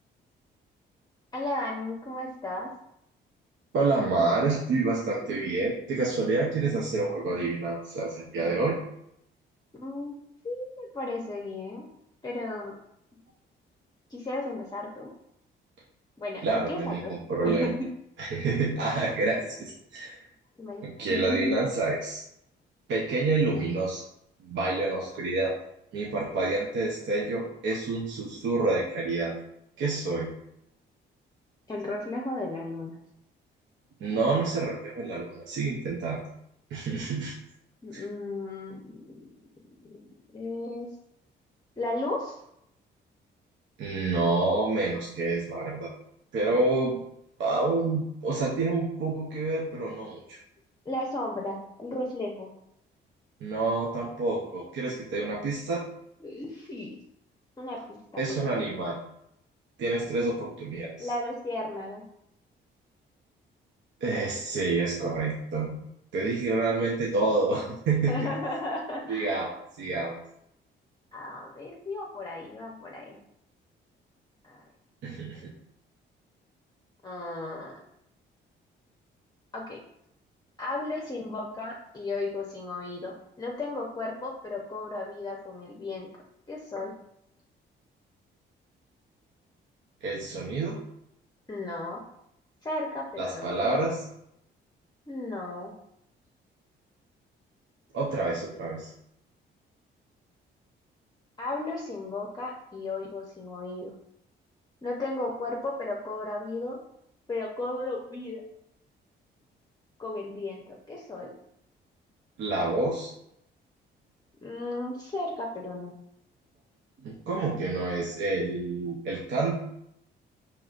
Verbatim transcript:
Hola Dani, ¿cómo estás? Hola Mar, estoy bastante bien. ¿De casualidad quieres hacer un juego de adivinanzas el día de hoy? Mm, sí, me parece bien, pero quisieras empezar tú. Bueno, Claro, no hay empieza tú. ningún problema. Ah, gracias. Bueno, Ok, la adivinanza es, pequeño y luminoso, baila en la oscuridad. Mi parpadeante destello es un susurro de claridad. ¿Qué soy? el reflejo de la luna. No, no se refleja en la luna. Sigue intentando. Mm, ¿es la luz? No menos que es, la verdad. Pero aún, o sea, tiene un poco que ver, pero no mucho. La sombra, el reflejo. No, tampoco. ¿Quieres que te dé una pista? Sí, una pista, Es por un favor. animal. Tienes tres La oportunidades. luciérnaga. Eh, sí, es correcto. Te dije realmente todo. Sigamos, sigamos. A ver, iba por ahí, iba por ahí. A ver. Ah, ok. Hablo sin boca y oigo sin oído. No tengo cuerpo, pero cobro vida con el viento. ¿Qué soy? El sonido, No. Cerca, pero las no. palabras. No. Otra vez, otra vez. Hablo sin boca y oigo sin oído. No tengo cuerpo, pero cobro vida, pero cobro vida con el viento. ¿Qué soy? La voz. Mm, cerca, pero no. ¿Cómo que no es el, el canto?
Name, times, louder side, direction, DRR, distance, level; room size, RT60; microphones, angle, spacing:
voice 1, 1.3-2.7 9.7-10.1 10.4-11.9 12.2-12.7 14.1-15.1 16.2-17.1 17.4-17.9 20.6-20.8 21.1-21.6 31.7-33.0 37.8-39.2 39.8-40.9 41.8-42.4 50.9-52.5 56.2-57.0 57.6-58.2 61.0-62.0 68.1-69.4 71.1-73.2 74.4-74.6 77.0-77.7 79.5-79.8 80.6-86.1 86.5-86.9 91.5-92.0 92.6-93.5 95.1-95.7 101.4-103.9 104.8-106.8 107.3-108.4 110.0-111.3 114.4-115.9, left 2 dB, 20° left, -2 dB, 0.7 m, -34 dB
voice 2, 3.7-8.8 16.4-17.7 18.2-20.2 20.8-22.2 22.9-24.0 24.4-25.5 25.9-29.3 29.8-30.3 34.0-36.2 36.7-37.3 37.9-38.0 43.8-45.9 46.3-47.0 47.4-50.4 53.4-55.8 58.2-59.0 59.8-61.1 64.0-65.8 66.1-68.3 69.1-70.1 75.0-75.5 90.0-90.8 93.2-94.0 97.9-98.9 112.4-113.1 117.0-119.6, right 3 dB, 70° right, -3 dB, 0.8 m, -28 dB
4.8 x 3.0 x 2.4 m, 0.76 s
cardioid pair, 90°, 20 cm